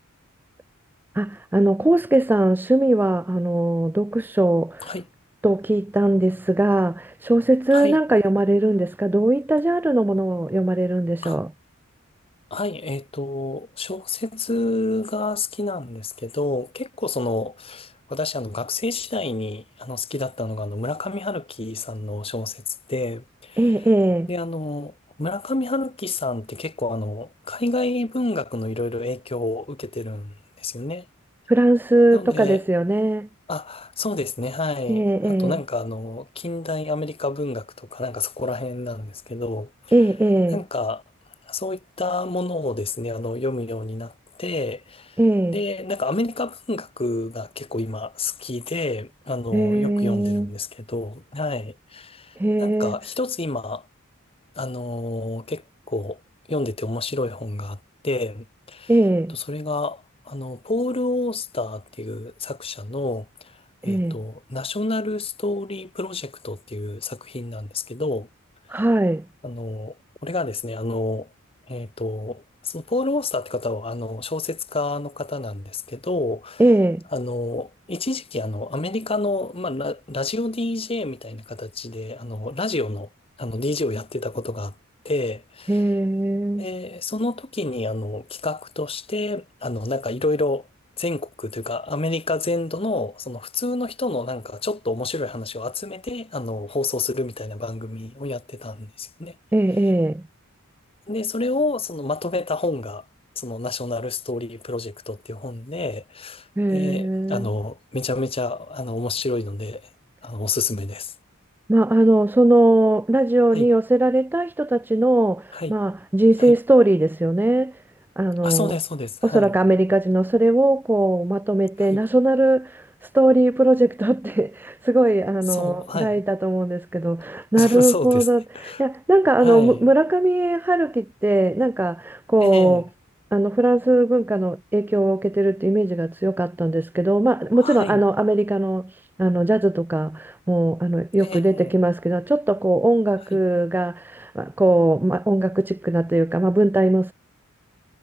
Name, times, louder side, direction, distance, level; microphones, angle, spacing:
voice 1, 1.1-4.9 5.4-11.5 23.6-24.3 31.5-33.3 34.9-35.6 39.9-40.6 45.2-45.6 49.5-50.5 52.4-53.0 58.9-59.4 63.8-64.2 68.7-69.2 76.6-77.0 85.7-86.7 99.5-100.2 106.6-107.5 111.7-117.8 118.2-118.7 119.2-132.8 133.3-147.1, right 1 dB, 10° right, 0.3 m, -19 dB
voice 2, 12.5-23.7 24.3-31.0 32.1-32.6 33.5-39.9 40.5-41.0 41.5-45.2 45.5-53.9 54.5-56.2 56.5-57.8 58.0-58.9 59.3-63.6 63.8-68.3 68.7-68.8 69.4-69.9 70.2-71.3 71.7-76.6 77.1-83.1 83.4-84.7 85.0-85.8 86.5-90.7 91.0-99.4 101.1-103.0 103.3-109.9 110.2-111.1 113.5-113.7 115.5-115.7 116.4-116.5 118.4-119.5 121.8-122.0 125.5-126.2 127.6-128.2 128.5-128.8 129.4-129.8 132.4-132.8 137.6-138.0 141.2-141.7 143.3-143.4, left 2 dB, 25° left, 1.5 m, -28 dB
head